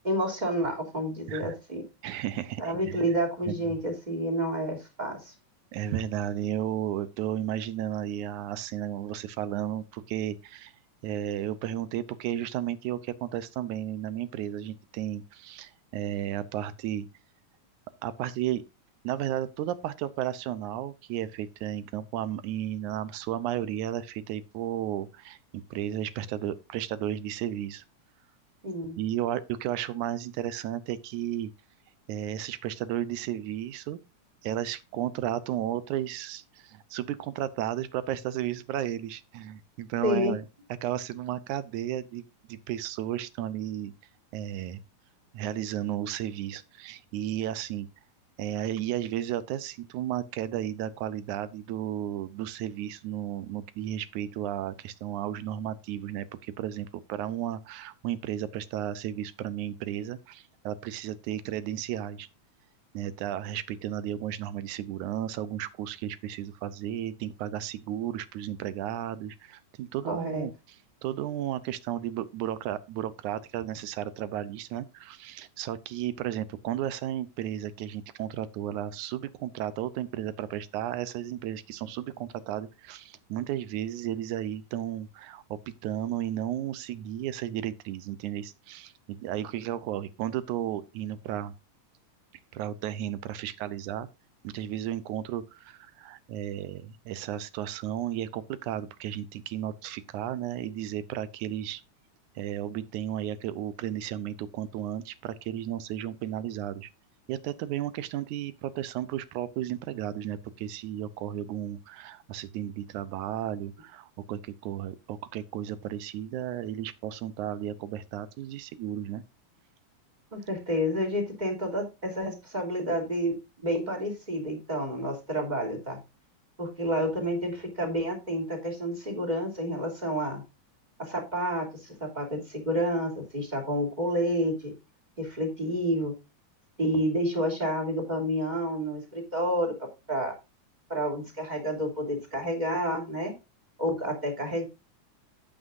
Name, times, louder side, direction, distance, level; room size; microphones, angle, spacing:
voice 1, 0.0-1.8 2.6-5.3 28.6-29.0 40.0-40.3 70.0-70.5 120.3-126.0 126.6-130.4 131.0-134.7 135.2-136.1 136.8-140.3 140.9-143.3 143.8-144.7, equal, 15° right, 2.9 m, -29 dB
voice 2, 2.0-3.0 3.5-3.6 5.7-10.7 11.0-17.1 18.0-18.6 19.0-27.8 29.0-31.5 32.1-34.0 34.4-40.4 40.8-43.9 44.3-44.8 45.3-47.9 48.4-62.3 62.9-70.5 71.0-91.5 92.5-94.1 94.4-101.8 102.4-106.9 107.3-119.2, right 11 dB, 80° right, 2.1 m, -33 dB
11.0 x 8.7 x 2.6 m
omnidirectional pair, 3.6 m